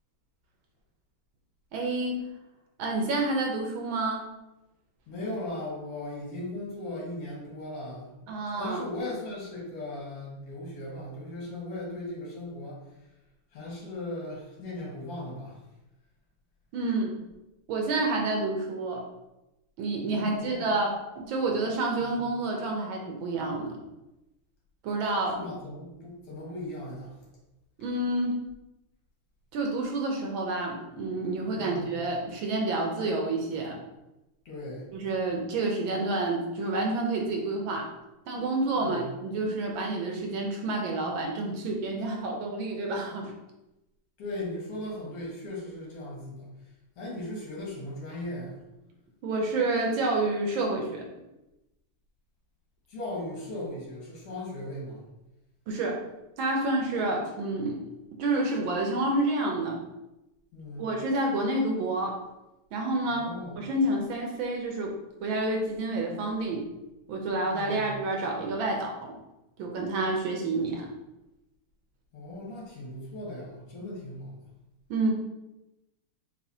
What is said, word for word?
A，呃，你现在还在读书吗？没有了，我已经工作一年多了，但是啊，我也算是个留学嘛，留学生，我也对这个生活还是念念不忘的吧。嗯，我现在还在读书。你你还记哦，得？就我觉得上学跟工作的状态还挺不一样的。不知道，是吗？怎么不怎么不一样呀？嗯，就读书的时候吧，嗯，你会感嗯，觉时间比较自由一些，对，就是这个时间段就是完全可以自己规划。但工作嘛，嗯，你就是把你的时间出卖给老板，挣取廉价劳动力，对吧？对，你说的很对，确实是这样子的。哎，你是学的什么专业呀？我是教育社会学。教育社会学是双学位吗？不是，它算是，嗯，就是是我的情况是这样的，我嗯，是在国内读博，然后呢，我哦，申请 C S C，就是国家约基金委的 funding，我就来澳大利亚这嗯，边儿找了一个外导，就跟他学习一年。哦，那挺不错的呀，真的挺好的。嗯。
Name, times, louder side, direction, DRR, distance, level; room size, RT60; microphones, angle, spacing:
voice 1, 1.7-2.2 2.8-4.3 8.3-8.8 16.7-17.2 17.7-19.1 19.8-23.8 24.8-25.4 27.8-28.4 29.5-33.8 34.9-37.9 38.3-43.3 49.2-51.1 55.7-56.0 56.4-57.8 58.2-59.8 60.8-62.2 62.7-63.3 63.6-64.9 65.2-66.7 67.1-69.2 69.6-70.9 74.9-75.1, right 2 dB, 70° right, 0 dB, 1.4 m, -29 dB
voice 2, 5.1-8.3 8.6-12.9 13.5-15.6 20.0-20.7 22.0-22.2 25.3-27.3 31.5-31.9 34.5-34.9 38.8-39.1 44.2-46.5 47.0-48.6 52.9-55.1 60.5-60.9 63.1-63.6 67.5-67.9 70.5-70.6 72.1-74.4, left 1 dB, 85° left, -4 dB, 2.4 m, -38 dB
6.8 x 2.7 x 2.7 m, 0.95 s
omnidirectional pair, 2.4 m